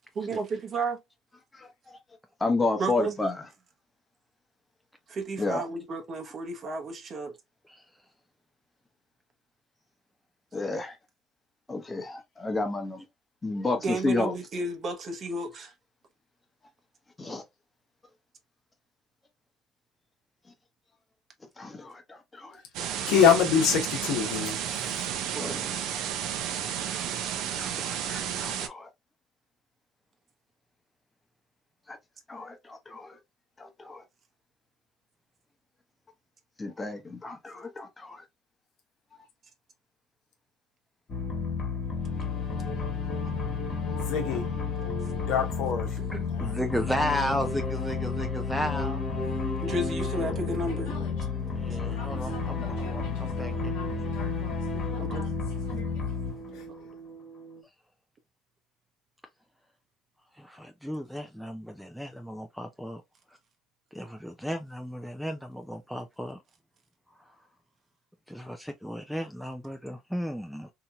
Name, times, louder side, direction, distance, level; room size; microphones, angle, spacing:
voice 1, 0.1-1.0 2.8-3.2 5.1-7.3 13.8-15.7 25.3-25.6 46.0-46.2 49.6-51.0 55.0-55.2, right 2 dB, 45° right, 0.9 m, -32 dB
voice 2, 2.4-3.4 5.4-5.6 10.5-11.0 11.7-12.0 12.4-13.0 13.4-14.3 17.2-17.4 21.6-22.9 25.4-25.6 27.6-28.9 31.9-32.0 32.3-33.1 33.6-34.0 36.6-38.2 43.9-44.0, left 3 dB, 20° left, 0.9 m, -31 dB
sound 1, 22.7-28.7, right 9 dB, 70° right, 0.5 m, -32 dB
voice 3, 23.1-24.6 43.9-44.4 44.8-45.9 46.3-46.5 50.9-51.1 51.9-53.9 54.1-54.6 54.9-55.4 55.7-55.9, left 7 dB, 75° left, 1.0 m, -27 dB
Dangerous City, 41.1-57.6, left 4 dB, 50° left, 1.3 m, -32 dB
voice 4, 46.1-49.0 51.4-53.7 60.4-63.0 63.9-66.4 68.3-70.7, equal, ahead, 0.4 m, -34 dB
2.9 x 2.7 x 2.2 m
supercardioid pair, 80°, 0 cm